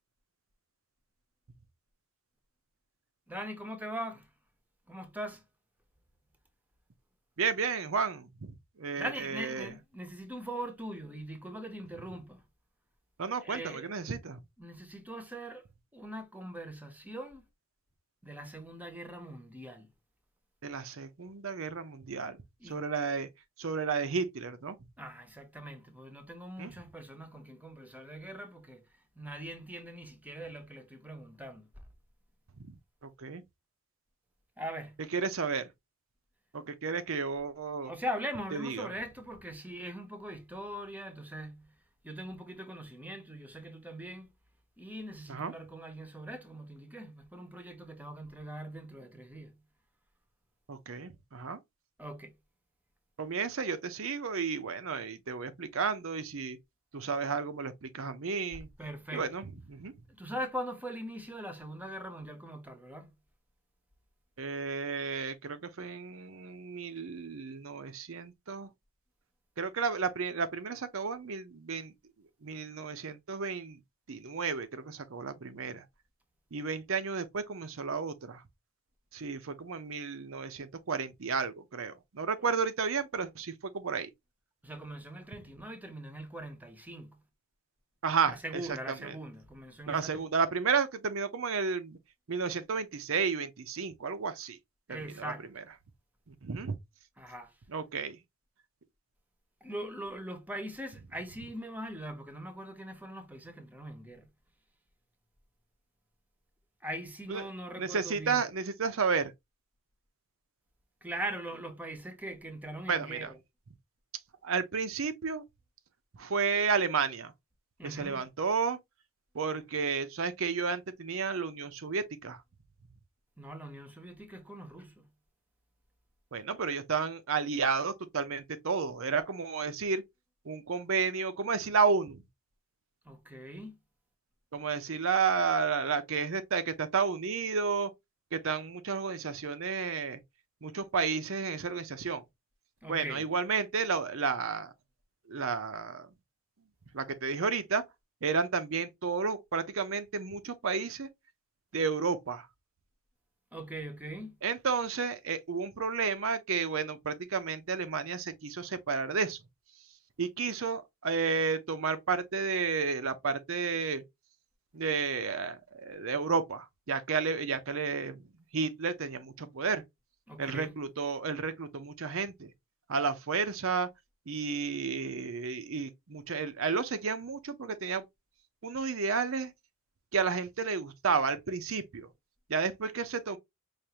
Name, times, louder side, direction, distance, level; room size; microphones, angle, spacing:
voice 1, 3.3-4.3 4.9-5.4 9.0-12.4 13.4-13.9 14.6-15.6 15.9-17.5 18.2-19.9 22.6-22.8 25.0-28.9 29.2-31.7 34.6-35.0 37.8-41.7 42.0-44.3 44.8-49.6 52.0-52.3 58.8-59.3 60.2-63.1 84.6-87.2 88.3-90.2 94.9-95.5 97.2-97.5 99.6-104.3 106.8-108.4 111.0-113.4 117.8-118.3 123.4-125.1 133.0-133.8 142.8-143.2 153.5-154.4 170.3-170.8, right 1 dB, 10° right, 0.8 m, -41 dB
voice 2, 7.4-9.7 13.2-14.4 20.6-22.4 22.6-23.3 23.6-24.8 26.6-26.7 33.0-33.4 35.1-35.6 36.5-37.9 38.5-38.9 45.3-45.5 50.7-51.6 53.2-56.6 56.9-58.7 59.1-59.9 64.4-68.7 69.6-71.9 72.4-73.8 74.1-75.8 76.5-78.4 79.1-84.1 88.0-88.8 89.0-89.1 89.9-92.0 92.3-94.6 94.9-95.6 96.3-96.8 97.7-98.2 107.3-107.5 107.8-109.3 112.9-113.3 114.4-115.4 116.2-117.3 117.8-118.8 119.3-122.4 126.3-130.0 130.5-132.2 134.5-137.9 138.3-140.2 140.6-142.2 142.9-144.7 145.3-146.1 146.9-147.8 148.2-151.1 151.7-152.5 154.4-159.4 160.2-164.0 164.7-169.8 170.4-172.5 172.9-173.9 174.3-178.0 178.6-179.5 180.1-182.1 182.5-183.4, right 5 dB, 70° right, 0.6 m, -32 dB
4.9 x 2.5 x 2.8 m
head